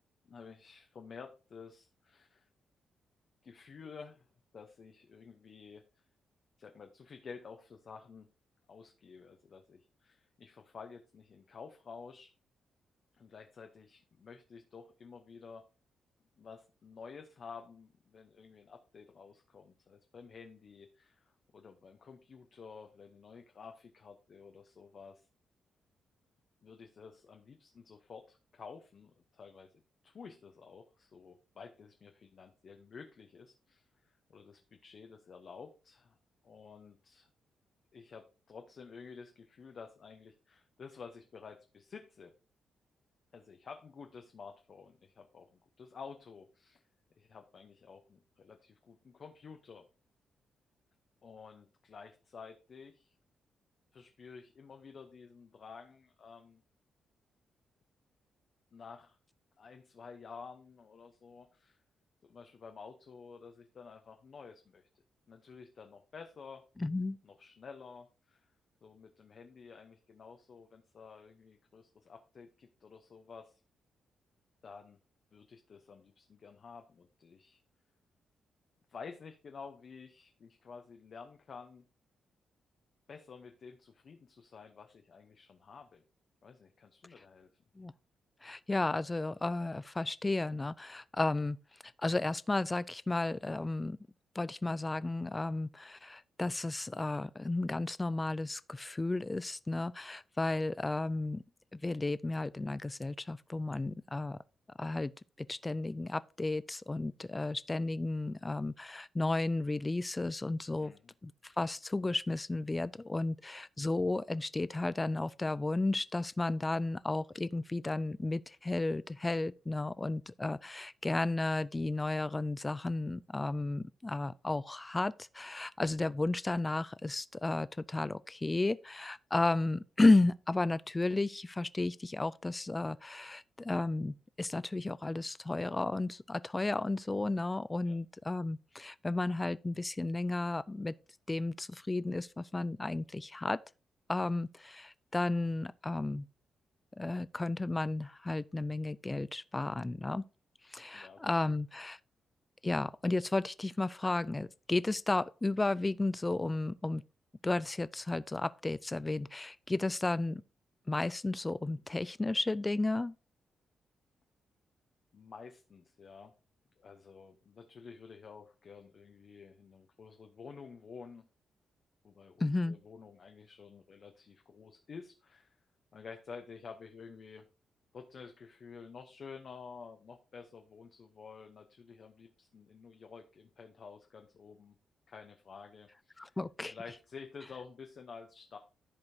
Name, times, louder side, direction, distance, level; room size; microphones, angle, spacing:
voice 1, 0.2-2.5 3.4-4.3 4.5-6.0 6.6-8.3 8.7-12.3 13.1-15.7 16.4-25.3 26.6-29.7 30.0-36.2 36.4-37.3 37.9-42.3 43.3-46.8 47.2-49.9 51.2-53.2 53.9-56.6 58.7-59.2 59.6-61.8 62.2-64.9 65.3-66.6 67.2-68.5 68.8-73.6 74.6-75.0 75.3-77.6 78.9-81.8 83.1-86.0 86.4-87.5 110.8-111.1 137.8-138.0 150.9-151.2 165.1-166.3 166.8-171.3 172.0-175.6 175.9-177.5 177.9-184.8 185.1-186.4 186.7-188.6, left 5 dB, 40° left, 0.8 m, -51 dB
voice 2, 66.8-67.2 87.8-87.9 88.4-91.6 92.0-94.0 94.4-101.4 101.7-104.4 104.8-105.1 105.4-110.9 111.2-140.9 141.3-143.6 144.1-146.3 147.0-150.2 150.7-152.0 152.6-157.0 157.4-160.4 160.9-163.2 172.4-172.8 186.2-186.8, left 2 dB, 15° left, 0.3 m, -33 dB
14.5 x 5.0 x 2.7 m
wide cardioid pair, 165°, 0 cm